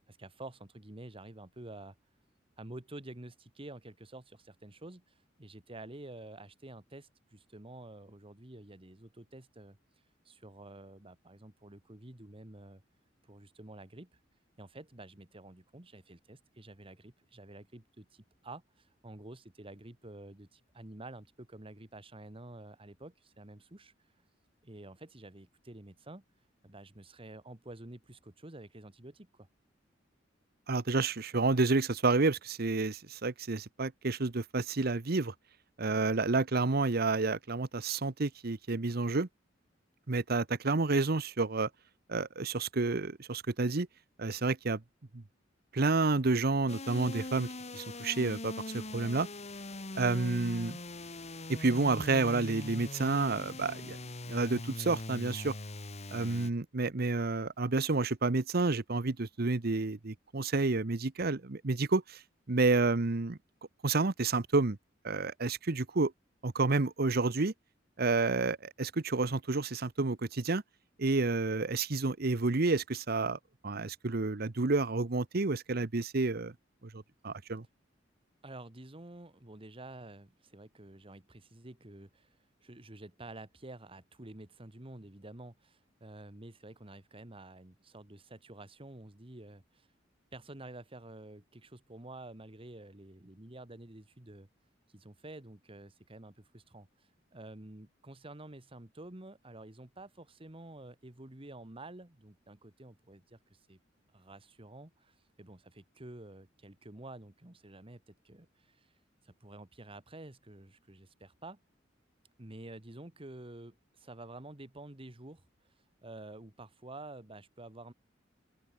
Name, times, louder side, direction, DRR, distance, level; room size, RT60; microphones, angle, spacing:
voice 1, 0.1-1.9 2.6-5.0 5.4-9.8 10.2-12.8 13.2-14.1 14.6-23.9 24.6-26.2 26.6-29.5 78.4-82.3 82.6-89.9 90.3-94.5 94.9-103.8 104.1-108.9 109.2-111.6 112.4-115.4 116.0-117.9, right 2 dB, 30° right, 1.7 m, -49 dB
voice 2, 30.7-35.3 35.8-39.3 40.1-41.7 42.1-43.9 44.2-44.8 45.1-45.2 45.7-47.5 47.7-49.3 49.9-50.8 51.5-54.0 54.3-55.5 56.1-62.2 62.5-63.4 63.8-64.8 65.0-66.1 66.4-67.5 68.0-70.6 71.0-76.5 76.9-77.6, right 3 dB, 55° right, 1.0 m, -30 dB
sound 1, 46.7-56.5, left 2 dB, 35° left, 2.1 m, -42 dB
open air
head